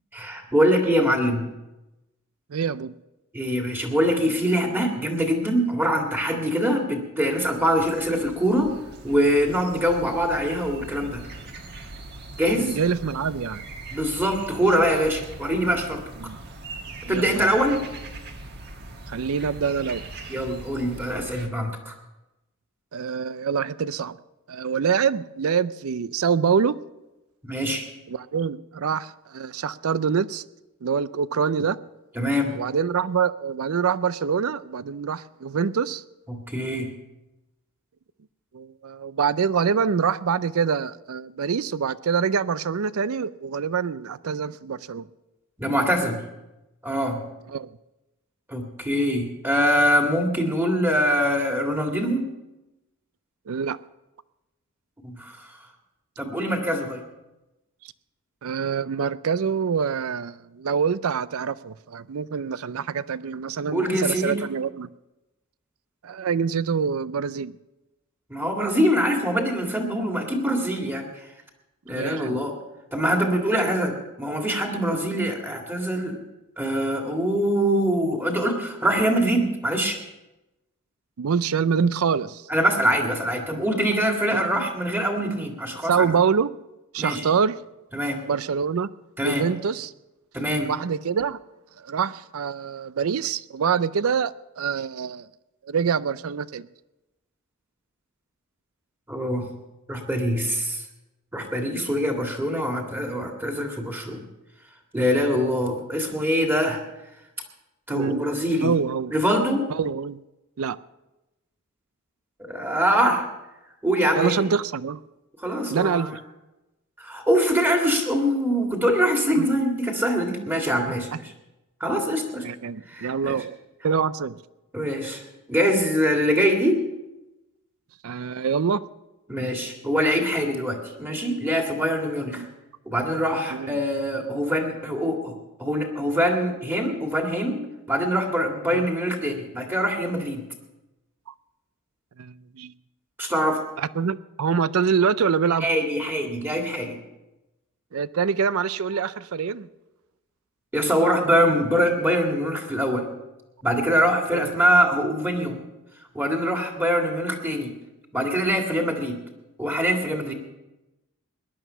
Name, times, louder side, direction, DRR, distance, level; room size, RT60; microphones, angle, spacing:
voice 1, 0.1-1.5 3.3-8.7 9.0-11.2 12.4-12.7 13.9-16.0 17.1-17.8 20.3-21.9 27.4-27.9 32.2-32.6 36.3-36.9 45.6-46.2 46.8-47.2 48.5-52.2 55.0-55.5 56.2-57.0 63.7-64.4 68.3-71.1 71.9-72.5 72.9-76.2 76.6-80.0 82.5-86.1 87.0-87.3 87.9-88.2 89.2-89.4 90.3-90.7 99.1-99.5 99.9-100.8 101.3-104.2 104.9-106.8 107.9-108.7 109.1-109.7 112.4-113.3 113.8-114.4 115.4-116.2 117.0-121.3 121.8-122.4 122.9-123.3 124.7-125.2 125.5-126.8 129.3-132.5 132.9-135.3 135.6-137.6 137.9-140.4 143.2-143.6 145.6-147.0 150.7-153.1 153.6-155.6 156.1-157.7 158.1-159.2 159.6-160.3, equal, 10° right, 2 dB, 1.9 m, -23 dB
voice 2, 2.5-2.9 12.5-13.7 16.2-16.4 17.1-17.5 19.1-20.0 22.9-24.2 24.5-26.8 28.1-30.4 30.8-31.8 32.5-36.0 38.5-45.1 47.5-47.7 53.5-53.8 58.4-64.9 66.0-67.6 71.9-72.4 81.2-82.4 84.3-84.6 85.9-86.6 86.9-87.5 88.3-88.9 89.2-89.9 90.6-91.4 91.8-95.3 95.7-96.7 107.9-108.2 108.6-109.1 109.7-110.2 110.6-110.8 114.2-115.0 115.7-116.2 119.4-119.5 122.4-123.6 123.8-124.4 128.0-128.8 132.3-132.5 133.5-133.8 138.6-138.9 142.2-142.7 143.8-145.7 147.9-149.7 154.3-154.5, right 6 dB, 70° right, 18 dB, 0.5 m, -25 dB
sound 1, 7.3-21.5, right 2 dB, 50° right, 1.4 m, -41 dB
18.5 x 11.0 x 5.6 m, 1.0 s
head